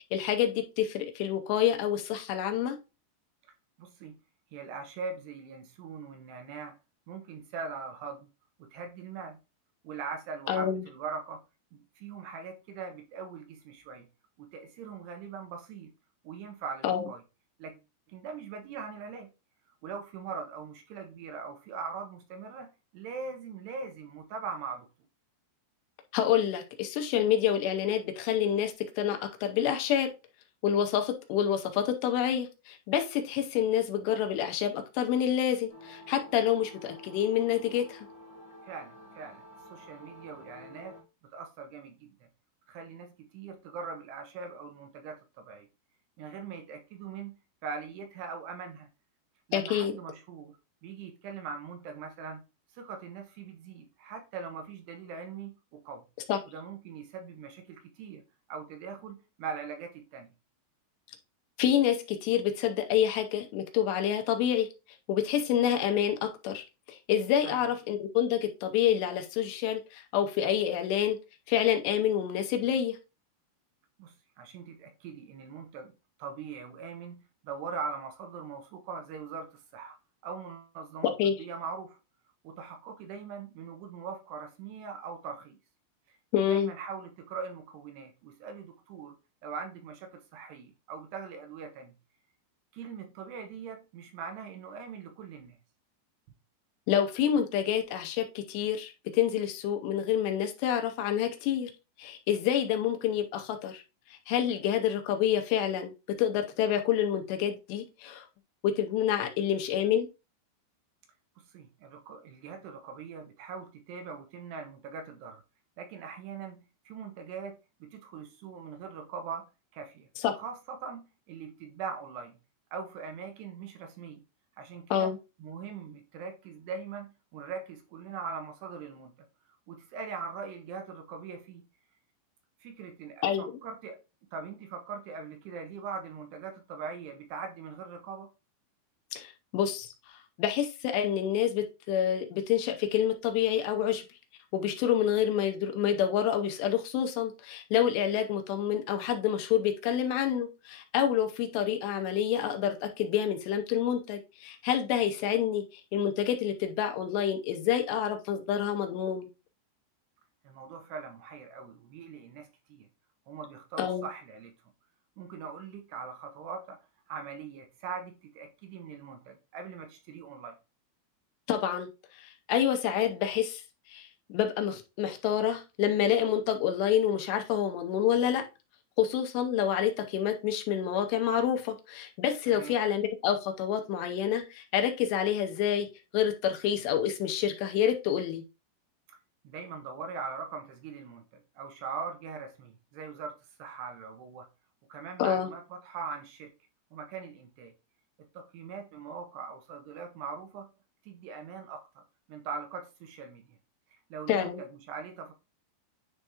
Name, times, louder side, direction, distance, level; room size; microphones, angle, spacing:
voice 1, 0.1-2.8 10.5-10.9 16.8-17.1 26.1-30.1 30.6-38.1 49.5-50.0 56.3-56.4 61.6-64.7 65.1-71.2 71.5-73.0 81.0-81.4 86.3-86.7 96.9-101.7 102.0-103.8 104.1-108.2 108.6-110.1 120.2-120.3 124.9-125.2 133.2-133.5 139.1-139.9 140.4-144.0 144.5-159.3 163.8-164.1 171.5-173.6 173.9-178.5 179.0-188.4 195.2-195.5 204.3-204.6, left 10 dB, 85° left, 2.8 m, -28 dB
voice 2, 3.8-4.2 4.5-6.8 7.1-8.3 8.6-9.4 9.8-11.4 11.7-14.1 14.4-15.9 16.2-17.2 17.6-17.8 18.1-19.3 19.8-22.7 22.9-24.9 38.6-41.0 41.3-42.3 42.7-45.7 46.2-47.4 47.6-48.9 49.5-52.4 52.7-56.0 56.5-58.2 58.5-60.3 67.4-67.6 74.0-75.9 76.2-80.0 80.2-81.1 81.4-82.0 82.4-85.6 86.1-86.2 86.5-89.2 89.4-91.9 92.7-95.6 111.4-115.4 115.8-119.4 119.7-120.1 120.3-122.4 122.7-124.2 124.6-125.1 125.4-129.1 129.7-131.7 132.6-134.0 134.3-138.3 160.4-162.9 163.3-164.5 165.2-166.8 167.1-170.6 182.5-182.7 189.1-189.2 189.4-194.5 194.9-196.5 196.9-197.7 198.2-200.7 201.0-202.0 202.3-203.6 203.9-205.3, right 5 dB, 80° right, 2.9 m, -41 dB
sound 1, 35.7-41.0, left 1 dB, 25° left, 0.7 m, -50 dB
9.8 x 3.5 x 2.9 m
omnidirectional pair, 5.0 m